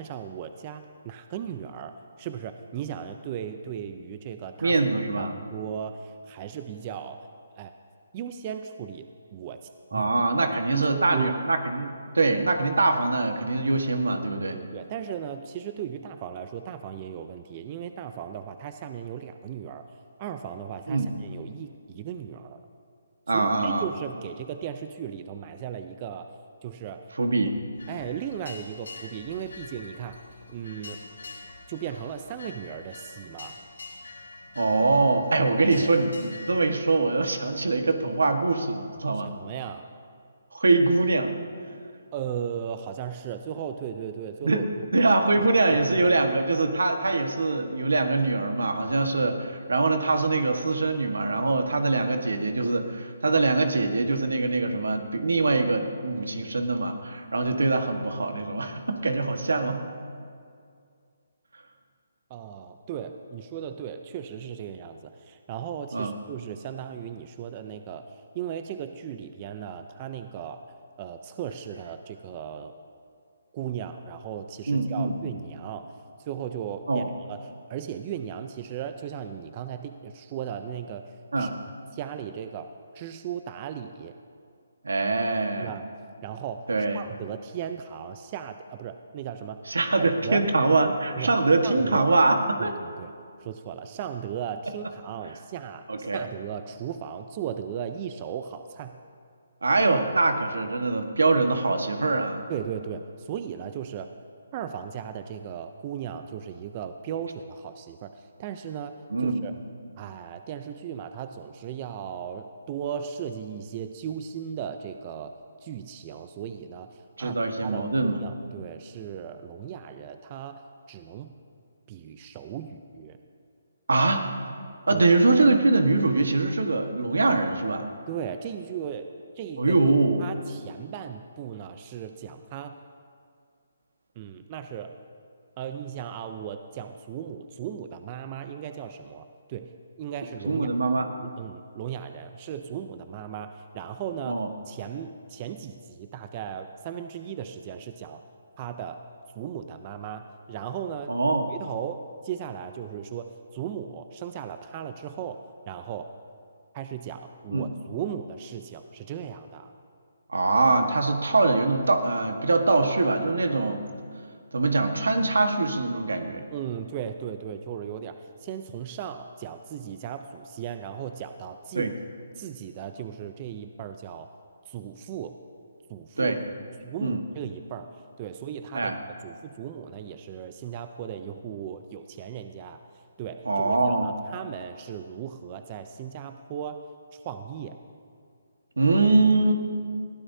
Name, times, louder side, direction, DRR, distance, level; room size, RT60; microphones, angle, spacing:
voice 1, 0.0-4.8 5.2-7.3 7.6-7.7 8.1-10.1 10.4-11.4 14.4-19.8 20.2-22.7 23.3-26.3 26.6-27.1 27.9-30.2 30.5-31.0 31.7-33.6 35.7-35.9 39.2-39.9 42.1-44.9 45.3-45.4 45.9-46.2 62.3-70.6 71.0-72.7 73.5-75.9 76.2-81.5 81.9-84.1 85.6-85.9 86.2-89.6 90.0-90.5 91.2-91.3 91.6-92.1 92.6-93.1 93.4-99.0 102.5-104.2 104.5-109.6 110.0-115.3 115.6-120.6 120.9-121.3 121.9-123.2 124.9-125.1 128.1-129.1 129.4-129.8 130.2-132.8 134.2-134.9 135.6-139.7 140.0-140.7 141.2-148.2 148.6-149.0 149.3-151.1 151.5-156.2 156.7-159.7 166.5-171.9 172.4-174.3 174.7-175.4 175.9-176.4 176.8-178.9 179.2-182.8 183.2-186.8 187.1-187.8, right 9 dB, 30° right, 9 dB, 0.5 m, -36 dB
voice 2, 4.6-5.3 9.9-14.6 20.9-21.1 23.3-23.9 27.2-27.5 34.5-39.3 40.5-41.4 44.4-44.7 44.9-59.8 65.9-66.1 74.7-75.1 76.9-77.1 81.3-81.5 84.8-85.7 86.7-87.0 89.7-92.7 95.9-96.2 99.6-102.4 109.1-109.4 117.2-118.2 123.9-124.2 124.9-127.9 129.6-130.2 140.5-141.1 144.2-144.5 151.1-151.5 157.5-157.7 160.3-163.8 164.5-166.5 171.7-171.9 176.2-176.4 177.0-177.2 178.7-179.0 183.4-184.1 188.8-189.5, right 3 dB, 85° right, 6 dB, 1.5 m, -23 dB
sound 1, 27.7-36.7, left 3 dB, 80° left, 4.3 m, -45 dB
21.5 x 15.5 x 2.8 m, 2.2 s
hypercardioid pair, 155°, 0 cm